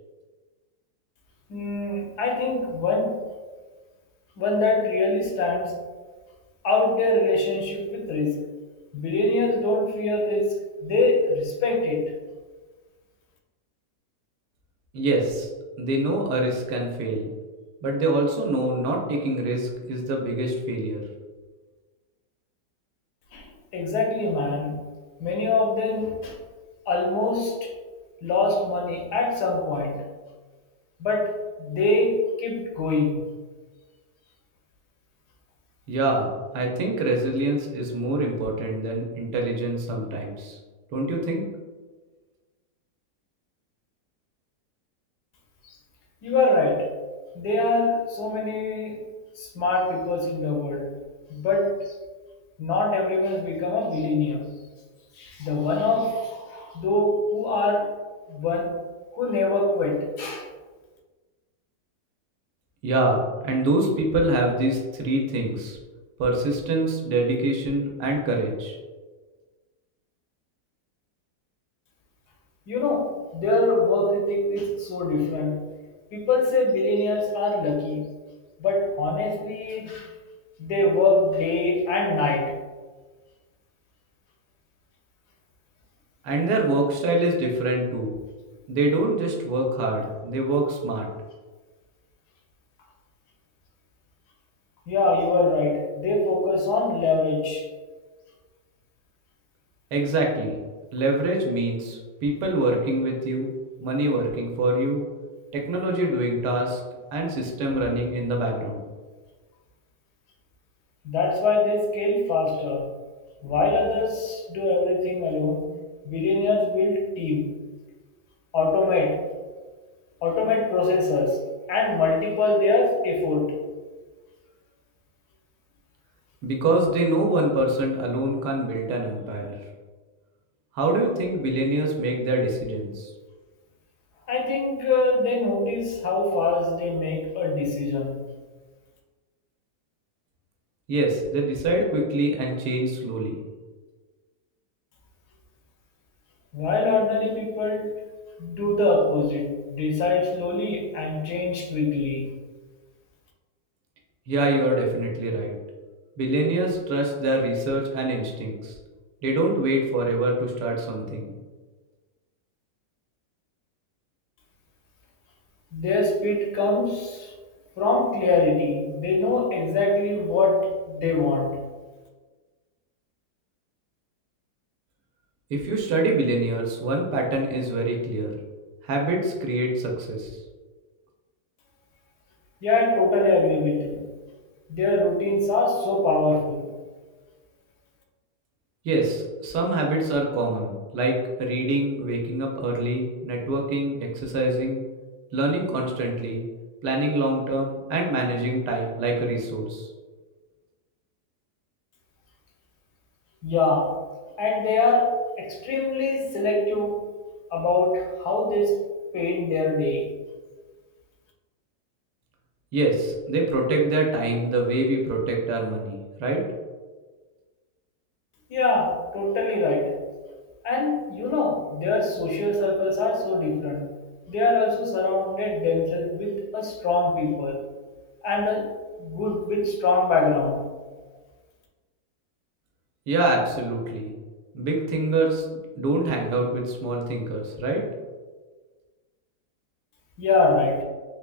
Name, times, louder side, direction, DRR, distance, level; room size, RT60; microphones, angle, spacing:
voice 1, 1.5-3.2 4.4-5.8 6.6-8.4 8.9-12.1 23.3-23.4 23.7-24.8 25.2-26.4 26.9-27.7 28.2-30.0 31.0-33.2 45.6-45.7 46.2-46.9 47.3-49.0 49.4-50.9 51.3-52.0 52.6-54.5 55.2-58.0 58.3-58.8 59.1-60.5 72.7-75.6 76.1-78.0 78.6-80.1 80.6-82.5 94.9-97.6 107.7-107.8 111.0-112.9 113.4-115.7 116.0-117.5 118.5-119.2 120.2-121.4 121.7-123.5 134.3-138.2 146.5-147.9 148.4-152.3 165.7-167.3 167.8-171.6 182.6-184.0 184.7-186.7 203.4-203.9 204.4-207.0 207.5-208.9 209.1-210.1 218.5-219.9 220.6-223.9 224.3-227.6 228.2-228.7 229.0-230.6 240.2-240.8, left 3 dB, 75° left, 1 dB, 1.2 m, -24 dB
voice 2, 14.9-15.5 15.8-17.3 17.8-21.0 35.9-36.3 36.5-40.6 40.9-41.5 62.8-65.8 66.2-68.8 86.2-88.2 88.7-91.1 99.9-100.6 100.9-103.5 103.8-105.1 105.5-106.8 107.1-108.8 126.4-129.6 130.7-133.1 140.9-143.4 154.3-155.5 156.2-158.7 159.2-161.3 175.5-178.3 178.8-180.3 188.8-194.8 195.3-196.4 196.8-199.9 212.7-216.4 233.1-234.1 234.5-235.5 235.7-237.8, right 2 dB, 75° right, 1 dB, 1.2 m, -25 dB
3.6 x 3.3 x 2.2 m, 1.3 s
omnidirectional pair, 1.8 m